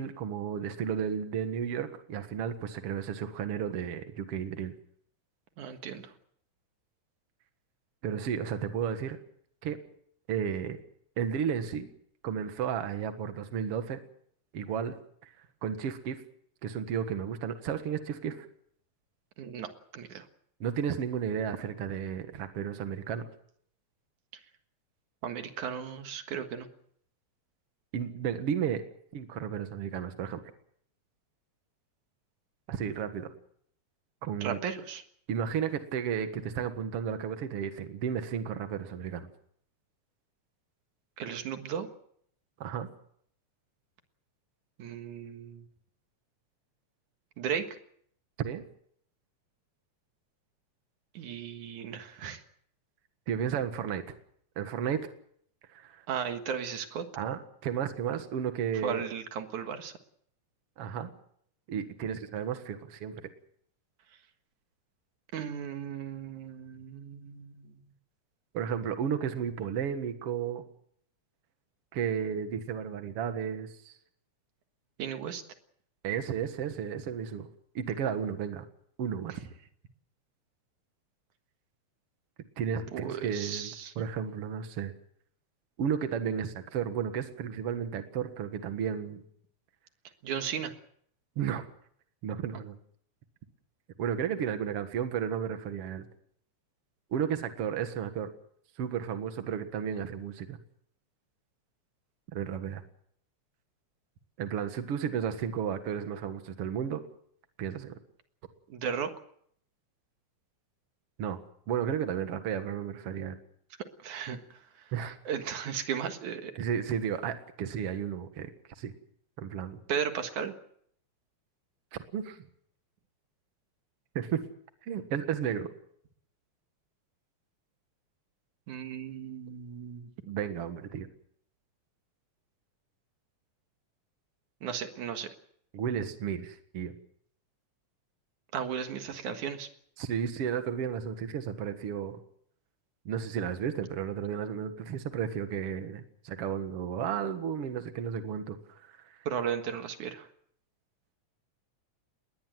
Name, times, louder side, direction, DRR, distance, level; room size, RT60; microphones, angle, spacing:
voice 1, 0.0-4.7 8.0-9.2 9.6-9.8 10.3-10.8 11.2-11.9 12.2-14.0 14.5-14.9 15.2-15.3 15.6-16.2 16.6-18.5 20.6-23.3 27.9-28.8 29.1-30.4 32.7-33.3 34.2-34.6 35.3-39.3 42.6-42.9 48.4-48.6 53.3-54.0 54.6-55.0 55.7-56.0 57.2-59.1 60.8-61.1 61.7-63.3 68.5-70.6 71.9-73.9 76.0-77.5 77.7-78.6 79.0-79.4 82.6-84.9 85.8-89.2 91.4-91.7 92.2-92.8 94.0-96.1 97.1-98.3 98.8-100.6 102.3-102.8 104.4-107.0 107.6-107.9 111.2-111.4 111.7-113.4 114.9-115.2 116.6-118.5 118.8-118.9 119.4-119.8 122.1-122.5 124.2-124.4 124.9-125.7 130.3-131.1 135.7-136.5 136.7-136.9 140.0-142.2 143.1-149.2, right 8 dB, 55° right, 8 dB, 2.4 m, -33 dB
voice 2, 5.6-6.1 19.4-20.3 25.2-26.7 34.4-35.0 41.2-41.9 44.8-45.7 47.4-47.7 51.1-52.4 56.1-57.1 58.8-59.9 65.3-67.8 75.0-75.4 79.3-79.4 82.9-83.9 90.2-90.7 108.7-109.1 114.0-114.9 115.3-116.5 119.9-120.5 128.7-130.1 134.6-135.3 138.5-139.7 149.3-150.3, right 8 dB, 80° right, 7 dB, 3.0 m, -35 dB
21.0 x 19.0 x 7.7 m, 0.65 s
omnidirectional pair, 3.4 m